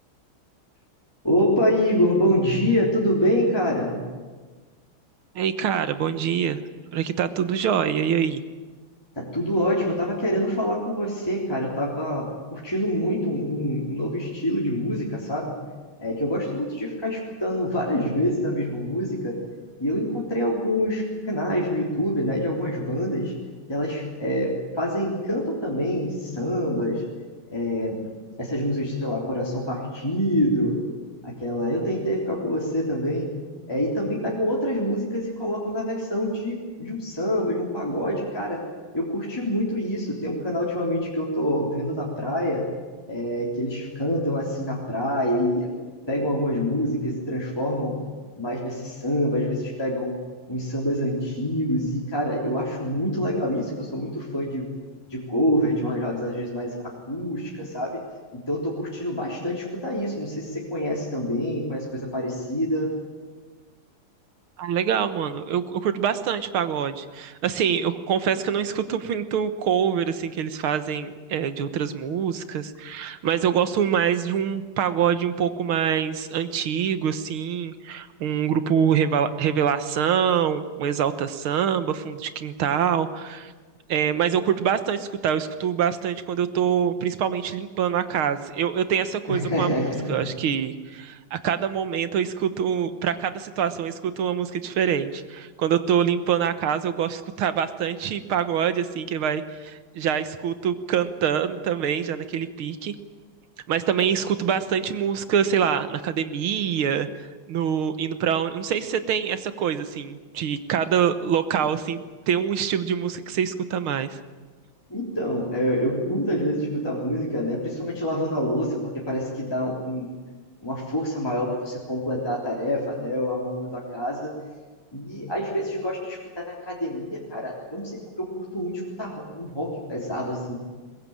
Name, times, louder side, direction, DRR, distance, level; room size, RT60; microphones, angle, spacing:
voice 1, 1.2-4.0 9.2-15.5 16.0-19.4 19.8-23.3 23.7-27.1 27.5-28.0 28.4-30.8 31.2-33.3 33.7-38.6 38.9-42.6 43.1-45.7 46.1-47.9 48.4-50.2 50.5-54.7 55.1-58.0 58.5-62.9 89.3-90.3 114.9-120.1 120.6-124.3 124.9-130.6, equal, 10° left, -4 dB, 3.4 m, -26 dB
voice 2, 5.4-6.6 6.9-8.4 64.6-83.5 83.9-103.0 103.7-107.1 107.5-112.0 112.3-114.2, right 8 dB, 75° right, 11 dB, 2.0 m, -25 dB
22.0 x 21.0 x 8.9 m, 1.4 s
omnidirectional pair, 2.3 m